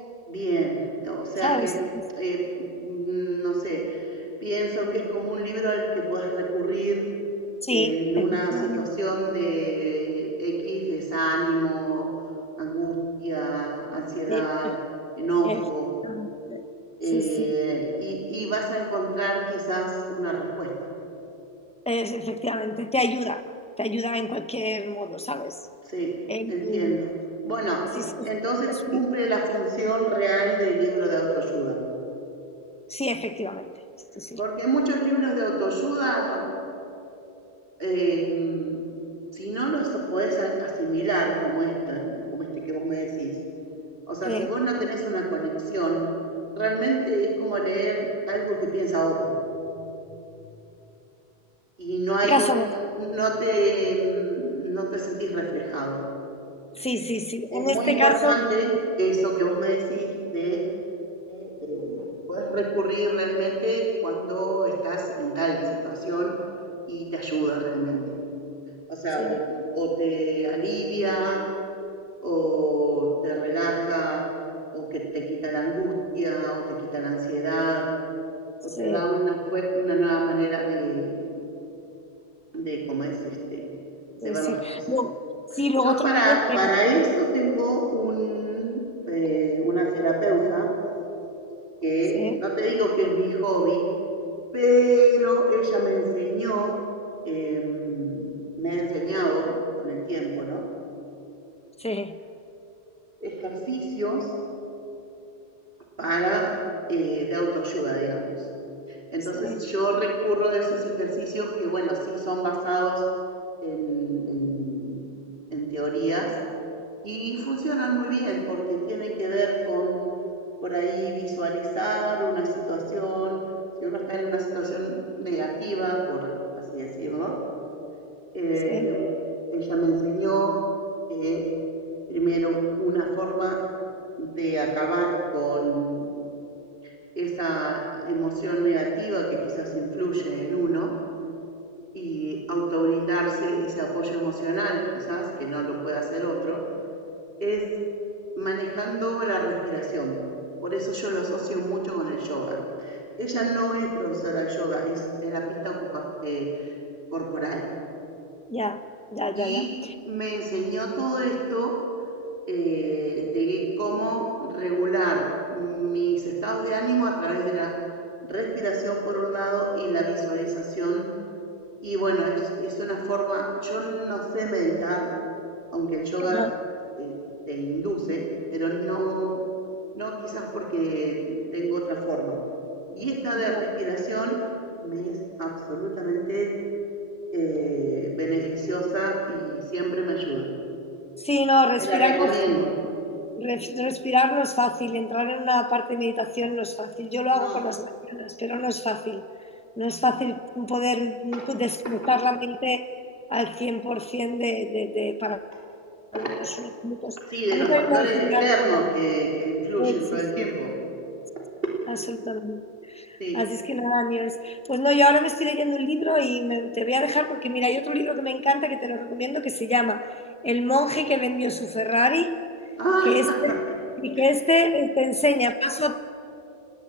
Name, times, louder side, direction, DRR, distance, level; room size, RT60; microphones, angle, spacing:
voice 1, 0.3-1.8 2.2-7.1 7.7-12.1 12.6-14.8 15.2-15.9 17.0-20.7 25.9-26.1 26.4-27.1 27.4-27.8 28.2-31.8 34.4-36.5 37.8-38.8 39.3-43.4 44.1-46.1 46.6-49.4 49.7-49.9 51.8-52.6 53.0-56.0 57.5-60.6 61.3-66.4 66.9-68.2 68.9-71.5 72.2-74.3 74.7-77.9 78.6-81.3 82.5-83.6 84.2-84.9 85.5-88.8 89.1-90.7 91.8-93.9 94.5-96.8 97.2-100.7 103.2-104.3 106.0-106.5 106.9-108.3 109.1-113.0 113.6-115.0 115.5-116.3 117.0-120.1 120.6-123.4 123.8-127.4 128.3-129.2 129.5-130.6 131.1-131.5 132.1-133.6 134.2-136.2 137.2-140.9 141.9-146.6 147.4-147.7 148.4-150.2 150.6-156.7 157.1-157.6 159.3-159.7 160.1-161.8 162.5-167.7 168.2-171.1 171.8-175.1 175.7-176.4 177.0-177.2 177.5-178.3 178.5-179.4 179.9-182.4 182.9-184.4 184.8-186.5 187.3-190.5 191.8-192.7 197.3-197.6 201.3-201.4 201.8-201.9 206.1-206.4 207.3-210.7 211.4-211.7 213.2-213.4 222.8-223.6 224.2-224.3, right 2 dB, 60° right, -2 dB, 3.7 m, -26 dB
voice 2, 1.4-2.0 7.6-8.9 14.3-14.5 15.4-15.6 16.0-16.6 17.1-17.5 21.9-23.4 23.8-25.6 26.3-27.0 28.0-28.3 28.9-29.0 32.9-33.7 34.2-34.4 44.2-44.5 52.2-52.6 56.8-58.3 69.2-69.4 78.8-79.1 84.2-85.2 85.6-86.7 92.1-92.4 101.8-102.1 109.3-109.6 128.7-128.9 158.5-158.8 159.1-159.9 176.3-176.5 183.3-183.6 191.2-192.3 193.4-199.2 199.8-202.9 203.3-205.4 206.1-207.2 207.5-208.8 209.8-210.5 211.9-212.6 212.9-220.1 220.4-222.4 223.1-223.6 224.0-226.0, left 1 dB, 5° left, 9 dB, 1.1 m, -25 dB
29.5 x 19.5 x 9.0 m, 2.9 s
omnidirectional pair, 1.1 m